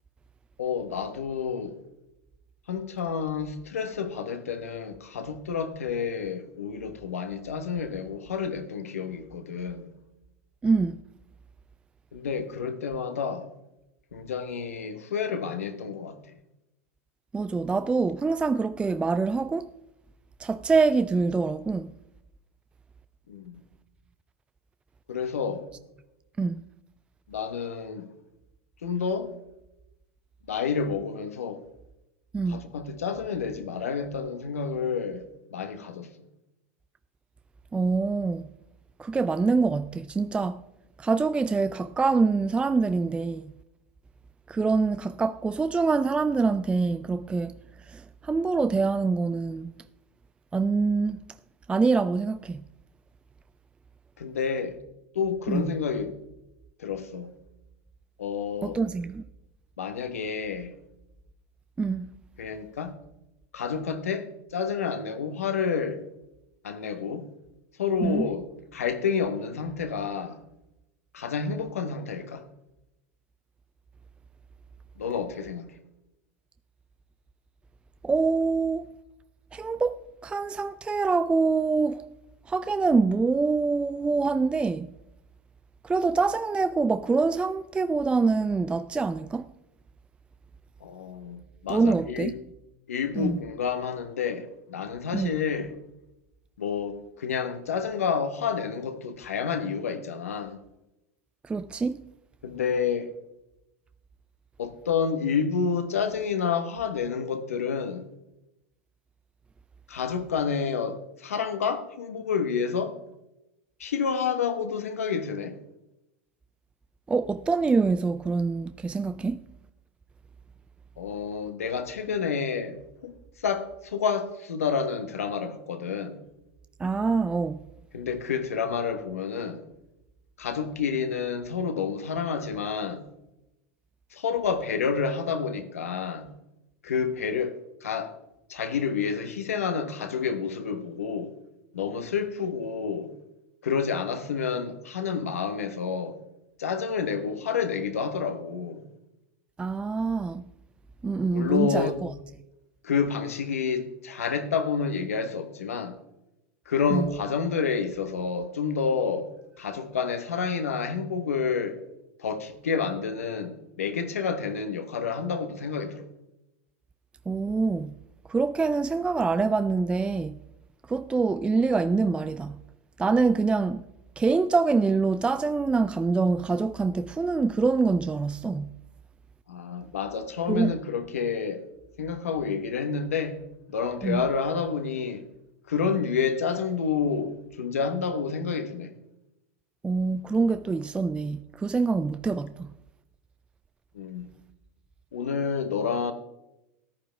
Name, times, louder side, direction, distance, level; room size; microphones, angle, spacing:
voice 1, 0.6-1.8 2.7-9.9 12.1-13.5 14.1-16.2 23.3-23.6 25.1-25.6 27.3-28.1 28.8-29.3 30.5-31.6 32.5-36.1 54.2-54.8 55.1-56.1 56.8-57.3 58.2-58.8 59.8-60.7 62.4-63.0 63.5-66.0 66.6-67.3 67.8-68.4 68.7-70.4 71.1-72.4 75.0-75.7 90.8-92.4 92.9-95.7 96.6-100.6 102.4-103.1 104.6-108.1 109.9-113.0 113.8-115.6 121.0-126.2 127.9-129.6 130.4-133.0 134.1-136.3 136.8-138.1 138.5-141.3 141.7-143.1 143.6-146.2 146.6-148.8 151.3-152.0 152.8-156.0 156.7-159.3 159.6-161.8 162.2-166.1 179.5-181.6 182.0-183.4 183.7-185.2 185.7-188.9 193.9-194.3 195.1-196.1, left 6 dB, 90° left, 1.1 m, -29 dB
voice 2, 10.6-11.0 17.3-19.7 20.4-21.9 26.4-26.6 32.3-32.6 37.7-38.5 39.0-40.6 41.0-43.5 44.5-47.5 47.9-49.7 50.5-51.2 51.7-52.6 55.5-55.7 58.6-59.2 61.8-62.1 68.0-68.3 78.0-78.9 79.5-82.0 82.5-84.9 85.8-89.5 91.7-92.4 93.2-93.4 95.1-95.3 101.4-102.0 117.1-119.4 126.8-127.6 149.6-150.4 151.0-151.9 156.9-157.1 167.3-168.0 168.3-170.4 170.9-172.6 173.0-173.8 174.2-178.8 180.5-180.7 184.0-184.2 189.8-192.7, right 4 dB, 15° right, 0.3 m, -25 dB
14.5 x 10.5 x 3.4 m
hypercardioid pair, 100°, 8 cm